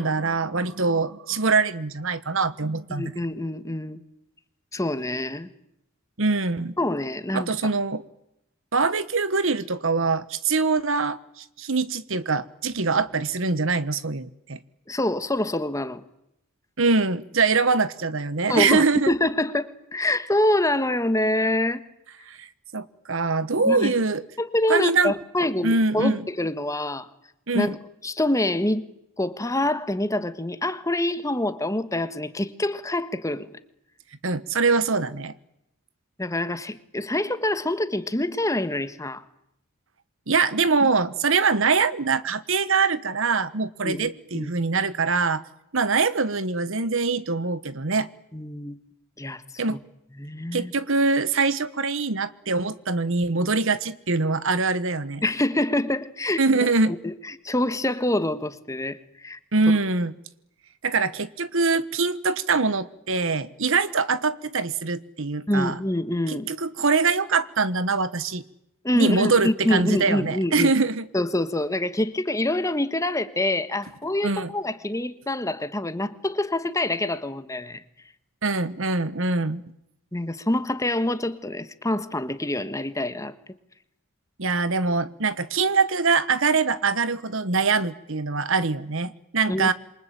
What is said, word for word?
だら割と絞られるんじゃないかなって思ったんだけど。うんうんうん。そうね。うん。そうね。なあんとか、その、バーベキューグリルとかは必要な日にちっていうか時期があったりするんじゃないのそういうのって。そう、そろそろなの。うん。じゃあ選ばなくちゃだよね。そう。そうなのよね。そっか。どういう、他になんか最後うん戻ってくるのは、うん。うなんかん。一目見、こうパーって見たときに、あ、これいいかもって思ったやつに結局返ってくるのね。うん。それはそうだね。だから、なんかせ最初からその時に決めちゃえばいいのにさ。いや、でも、それは悩んだ過程があるから、もうこうれでっん。ていう風になるから、まあ悩む分には全然いいと思うけどね。うん。いや、でそうも、結ね。局、最初これいいなって思ったのに戻りがちっていうのはあるあるだよね。消費者行動としてね。うそう。ん。だから結局、ピンときたものって意外と当たってたりするっていううんうか、んう結ん。局これが良かったんだな、私うんにうん戻るってうん感じだようんうんね。うん。そうそうそう。だから結局いろいろ見比べて、あ、こういううところん。が気に入ったんだって多分納得させたいだけだと思うんだよね。うんうんうん。なんかその過程をもうちょっとね、スパンスパンできるようになりたいなって。いやーでもなんか金額が上がれば上がるほど悩むっていうのはあるよね。なうんんか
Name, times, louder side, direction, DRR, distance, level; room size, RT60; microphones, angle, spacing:
voice 1, 0.0-3.1 6.2-6.7 7.3-8.0 8.7-14.6 16.8-19.1 22.3-22.5 22.7-24.2 24.7-25.1 25.4-26.3 27.5-27.8 34.2-35.3 40.3-45.4 45.7-48.1 49.6-49.8 50.5-55.2 56.4-56.9 59.5-60.1 60.8-65.8 66.3-68.4 68.9-71.1 74.2-74.5 78.4-79.6 84.4-89.7, right 4 dB, 65° right, 15 dB, 1.2 m, -23 dB
voice 2, 2.9-4.0 4.7-5.5 6.8-7.7 14.9-16.0 18.5-21.8 23.6-23.9 24.4-27.1 27.5-27.7 28.0-28.9 29.2-33.5 36.2-39.2 40.4-40.5 40.8-40.9 43.8-44.1 44.3-44.5 48.3-48.8 49.2-49.8 50.2-50.7 55.2-56.4 56.9-57.1 57.4-59.4 65.5-66.5 68.8-70.7 71.1-77.8 80.1-83.3 89.5-89.7, left 1 dB, 15° left, 12 dB, 1.3 m, -26 dB
27.5 x 24.0 x 9.1 m, 0.81 s
head